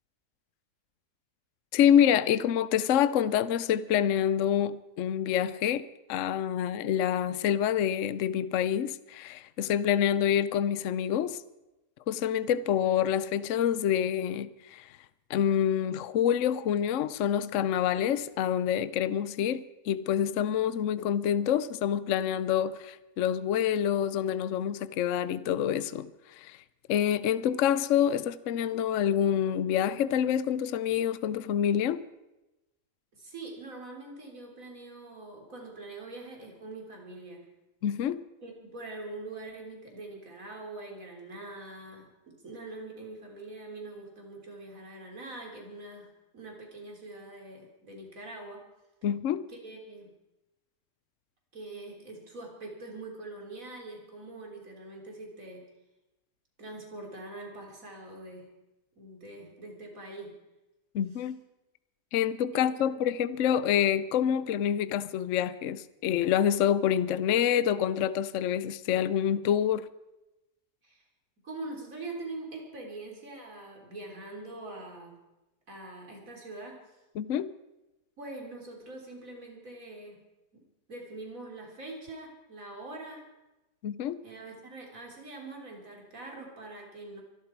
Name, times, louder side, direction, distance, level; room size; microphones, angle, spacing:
voice 1, 1.7-11.4 12.1-14.9 15.3-26.6 26.9-32.0 37.8-38.2 49.0-49.5 60.9-61.4 62.1-69.9 77.2-77.5 83.8-84.2, left 9 dB, 60° left, 0.9 m, -27 dB
voice 2, 33.1-37.4 38.4-48.6 49.5-50.1 51.5-55.6 56.6-58.4 59.0-60.3 62.5-62.9 70.8-71.0 71.4-75.1 75.7-76.8 78.2-80.2 80.5-80.6 80.9-83.2 84.2-87.2, right 2 dB, 55° right, 4.0 m, -43 dB
24.0 x 13.0 x 4.6 m
omnidirectional pair, 1.7 m